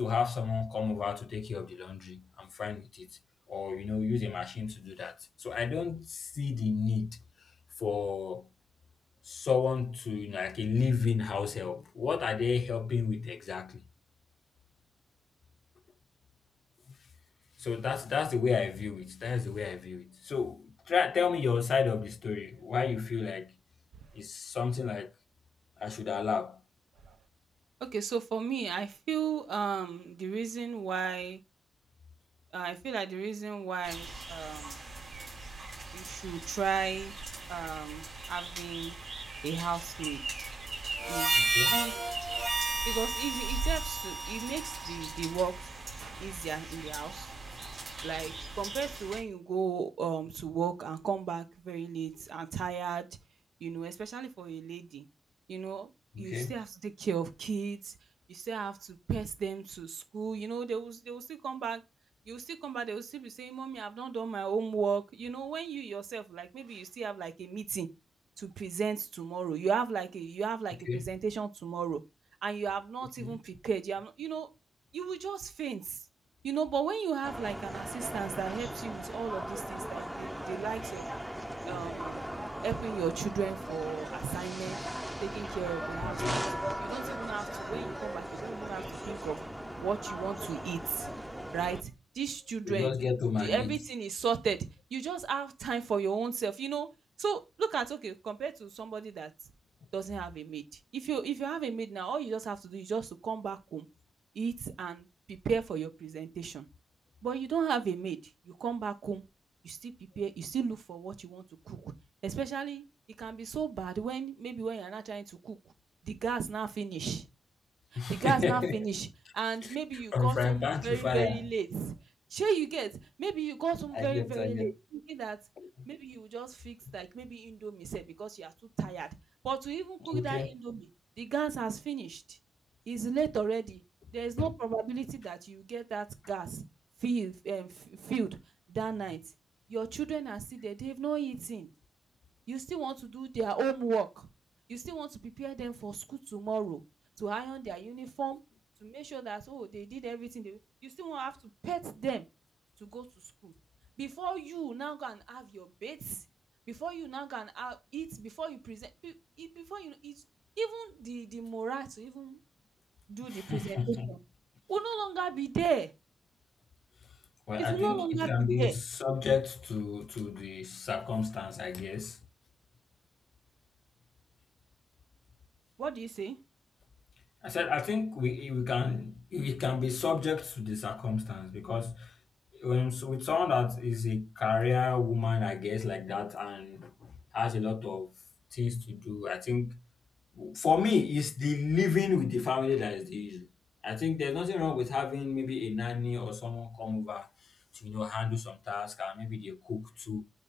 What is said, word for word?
to have someone come over to take care of the laundry, I'm fine with it. Or, you know, use a machine to do that. So I don't see the need for someone to, you know, like a living house help. What are they helping with exactly? So that's that's the way I view it. That's the way I view it. So try tell me your side of the story. Why you feel like it's something like I should allow. Okay, so for me, I feel um the reason why uh, I feel like the reason why um you should try um having a housemaid is Okay. one, because it, it helps to, it makes the the work easier in the house, like compared to when you go um to work and come back very late and tired, you know, especially for a lady, you know, you still Okay. have to take care of kids, you still have to pet them to school, you know, they will they will still come back, you will still come back, they will still be saying, mommy, I've not done my homework, you know, when you yourself, like maybe you still have like a meeting to present tomorrow, you have like a you have like a Okay. presentation tomorrow, and you have not even Okay. prepared, you have not, you know, you will just faint, you know. But when you have like an assistance that helps you with all of these things, like the, the likes of um helping your children for assignment, taking care of the household, you don't even have to, when you come back, you don't even have to think of what you want to eat, right? These You children, just get home the and eat. everything is sorted, you just have time for your own self, you know. So look at, okay, compared to somebody that doesn't have a maid, if you if you have a maid now, all you just have to do is just to come back home, eat and prepare for your presentation. But you don't have a maid, you come back home, you still prepare, you still look for what you want to cook. Especially, it can be so bad when maybe when you're not trying to cook, the gas now finish, the gas now finish, and maybe you From got frying home pan to very very fire. late. Sure, you get, maybe you got home I very get, I very get. late, thinking that maybe you will just fix like maybe indomie sef because you are too tired, but to even cook that Okay. indomie, the gas has finished, it's late already, there is no probability that you get that gas filled um, f- filled that night. Your children are still there, they've not eaten, you still want to do their homework, you still want to prepare them for school tomorrow, to iron their uniform, to make sure that, oh, they did everything they, you still want to have to pet them to go to school before you now go and have your bath, before you now go and have, eat, before you present, be- e- before you eat, even the the morale to even do the presentation will no longer be there, Well, it I will no think it longer can be be there. subject to to the circumstance, I guess. What do you say? I said I think we we can it can be subject to the circumstance because when so with someone that is a career woman, I guess like that, and has a lot of things to do, I think for me it's the living with the family that is the issue. I think there's nothing wrong with having maybe a nanny or someone come over to, you know, handle some tasks and maybe they cook too.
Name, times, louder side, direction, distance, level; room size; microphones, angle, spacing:
voice 1, 0.0-3.2 3.5-7.2 7.8-8.5 9.3-13.9 17.6-23.6 24.1-25.1 25.8-26.6 41.4-41.8 56.1-56.5 70.9-71.1 73.2-73.4 81.7-81.8 86.0-86.5 92.7-93.7 118.0-118.8 119.6-119.8 120.1-121.4 123.9-124.7 125.6-125.7 130.0-130.5 134.4-134.5 163.2-164.1 167.5-168.7 169.0-172.2 177.4-182.1 182.5-188.2 188.5-189.8 190.3-193.5 193.8-197.3 197.7-200.2, left 5 dB, 55° left, 0.5 m, -32 dB
voice 2, 27.8-31.4 32.5-34.8 35.9-37.1 37.5-39.0 39.4-40.2 41.1-42.0 42.9-45.7 46.0-47.3 48.0-53.1 53.6-55.0 55.5-55.9 56.2-57.9 58.3-61.8 62.3-67.9 68.4-72.0 72.4-74.5 74.9-76.0 76.4-81.1 81.7-82.2 82.6-84.8 85.2-86.4 86.8-89.4 89.8-91.1 91.5-92.9 93.4-96.9 97.2-99.3 99.9-100.6 100.9-103.9 104.3-106.7 107.2-108.2 108.5-109.2 109.6-111.9 112.2-112.8 113.2-115.6 116.0-117.2 118.1-119.1 119.3-121.9 122.3-122.9 123.2-125.4 125.9-128.5 128.8-129.1 129.4-130.9 131.2-132.2 132.9-133.8 134.1-136.6 137.0-138.3 138.7-139.2 139.7-141.7 142.5-144.3 144.7-146.8 147.2-148.4 148.8-151.4 151.6-152.2 152.8-153.0 153.4-153.5 154.0-156.2 156.7-160.2 160.6-162.4 163.1-164.2 164.7-165.9 167.6-168.8 175.8-176.4, right 6 dB, 90° right, 0.8 m, -35 dB
sound 1, 33.8-49.2, right 3 dB, 60° right, 4.2 m, -40 dB
Harmonica, 41.0-45.6, right 3 dB, 40° right, 1.9 m, -32 dB
sound 2, 77.2-91.8, equal, 5° right, 0.6 m, -38 dB
8.9 x 3.3 x 4.1 m
wide cardioid pair, 150°, 0 cm